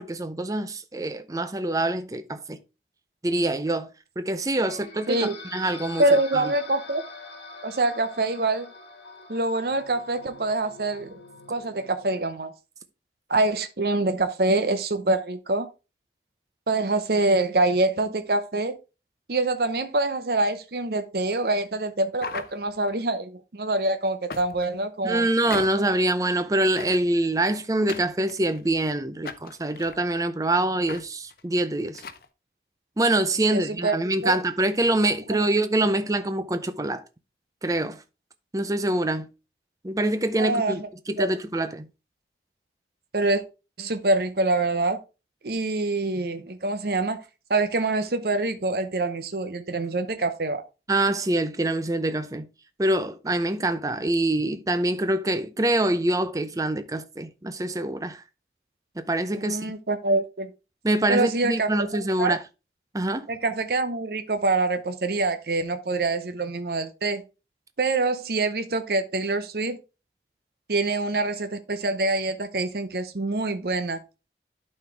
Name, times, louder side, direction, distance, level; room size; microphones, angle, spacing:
voice 1, 0.0-2.6 3.2-3.9 4.2-6.5 25.0-32.0 33.0-37.0 37.6-38.0 38.5-39.3 39.8-41.9 50.9-52.5 52.8-58.2 59.0-59.7 60.8-62.4 62.9-63.3, right 1 dB, 20° right, 0.6 m, -25 dB
sound 1, 4.6-12.2, left 3 dB, 90° left, 1.5 m, -44 dB
voice 2, 6.0-7.0 7.6-8.7 9.3-11.1 11.5-12.5 13.3-15.7 16.7-18.8 19.3-25.3 33.4-34.0 34.2-34.4 35.3-35.4 40.4-40.9 41.2-41.3 43.1-43.4 43.8-45.0 45.4-47.2 47.5-50.6 59.3-60.5 61.1-61.9 62.2-62.3 63.3-67.2 67.8-69.8 70.7-74.0, right 2 dB, 60° right, 0.8 m, -25 dB
sound 2, 22.1-23.0 24.3-24.8 25.5-26.0 26.8-27.2 27.9-28.7 29.2-30.0 30.9-31.0 31.3-31.4 31.9-32.2, left 4 dB, 55° left, 0.7 m, -38 dB
11.5 x 4.4 x 3.4 m
head